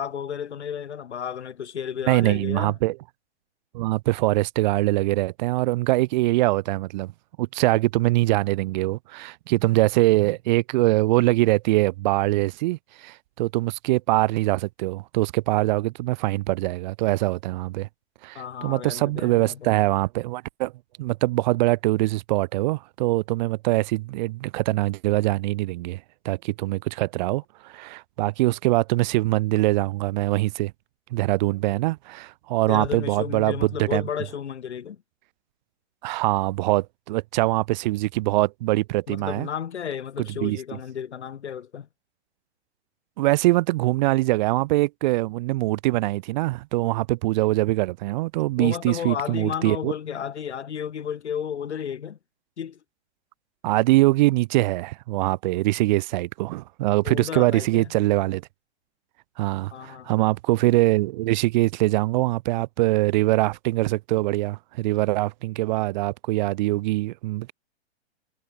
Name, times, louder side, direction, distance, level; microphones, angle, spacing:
voice 1, 0.0-2.8 18.3-19.8 32.7-35.0 39.1-41.9 48.6-52.2 52.6-52.8 57.0-57.9 59.7-60.1, left 8 dB, 90° left, 6.0 m, -32 dB
voice 2, 2.1-3.0 3.7-7.1 7.4-17.9 18.2-20.7 21.0-30.7 31.1-34.0 36.0-39.5 40.4-40.6 43.2-49.9 53.6-58.4 59.4-67.5, right 19 dB, 45° right, 1.1 m, -23 dB
hypercardioid pair, 150°, 33 cm